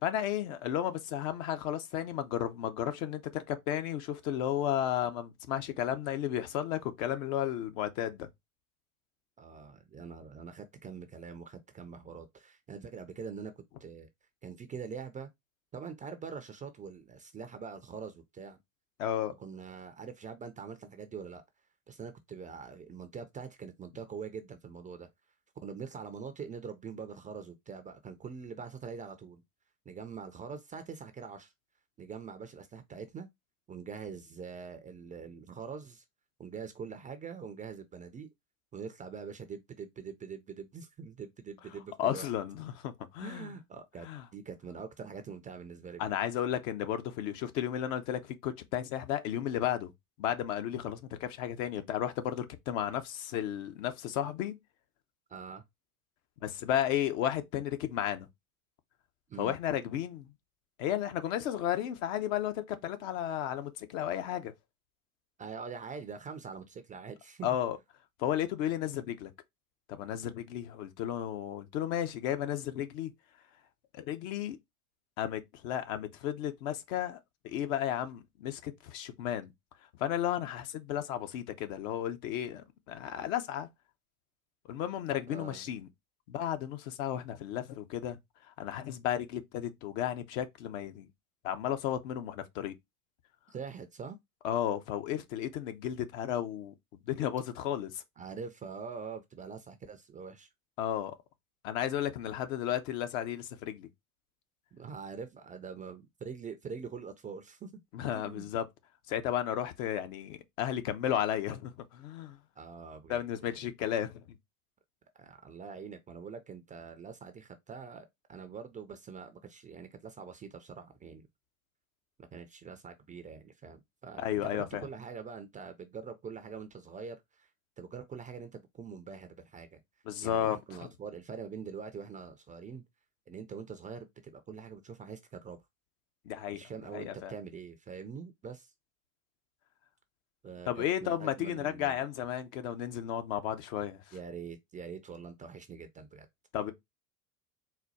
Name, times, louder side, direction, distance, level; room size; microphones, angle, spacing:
voice 1, 0.0-8.3 19.0-19.3 42.0-43.5 44.0-44.2 46.0-49.9 50.2-54.5 56.4-58.3 59.4-60.3 60.8-64.5 67.4-67.8 68.2-69.3 69.9-73.1 73.9-74.6 75.2-79.5 80.0-83.7 84.7-85.9 86.3-88.2 88.6-91.1 91.4-92.7 94.4-96.7 97.1-98.0 100.8-101.2 101.6-103.9 107.9-108.7 109.1-112.4 113.1-114.2 124.2-124.9 130.1-130.9 136.3-136.6 136.9-137.3 140.7-144.0 146.5-146.7, left 11 dB, 60° left, 0.8 m, -33 dB
voice 2, 9.4-13.5 13.8-14.1 14.4-15.3 15.7-18.6 19.4-21.4 21.9-25.1 25.6-29.4 29.9-31.5 32.0-33.3 33.7-36.0 36.4-38.3 38.7-42.3 43.2-46.0 55.3-55.6 59.3-59.6 65.4-67.5 85.3-85.7 93.5-94.2 98.2-100.5 104.7-107.7 108.1-108.5 112.6-113.7 115.2-121.3 122.2-127.5 127.8-129.8 130.2-132.8 133.3-135.6 136.5-138.7 140.4-142.0 144.1-146.3, right 6 dB, 20° right, 0.4 m, -44 dB
4.1 x 2.2 x 4.0 m
hypercardioid pair, 85°, 44 cm